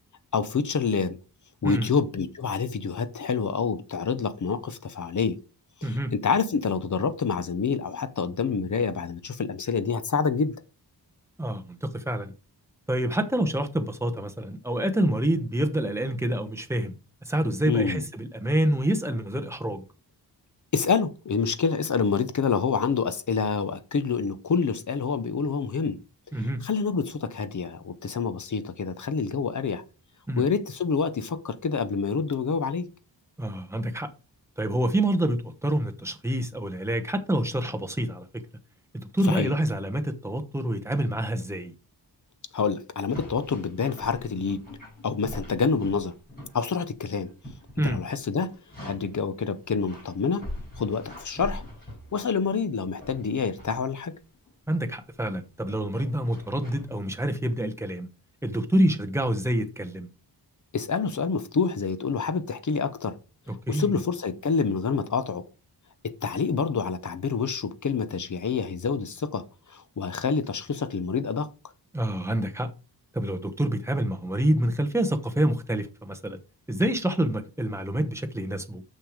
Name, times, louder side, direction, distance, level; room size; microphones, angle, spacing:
voice 1, 0.3-1.2 1.6-5.4 5.8-10.5 17.6-18.0 20.7-26.0 26.6-29.8 30.4-32.9 39.2-39.5 42.5-44.6 45.0-46.1 46.5-47.3 47.8-48.5 48.8-50.5 50.8-51.6 52.1-54.1 60.7-63.2 63.7-65.4 66.0-71.5, left 5 dB, 45° left, 0.7 m, -27 dB
voice 2, 5.8-6.1 11.4-12.3 12.9-16.9 17.3-19.8 26.3-26.6 30.3-30.4 33.4-34.1 34.6-38.3 38.9-41.7 47.8-48.0 54.7-58.1 58.4-60.1 63.5-63.9 71.9-72.7 73.1-76.4 76.7-78.8, right 1 dB, 5° right, 0.9 m, -27 dB
sound 1, 43.0-46.9 47.2-49.2 49.7-52.5 53.0-53.8 54.2-54.5 55.9-56.9, left 1 dB, 20° left, 4.8 m, -42 dB
6.6 x 6.2 x 5.0 m
wide cardioid pair, 170°, 42 cm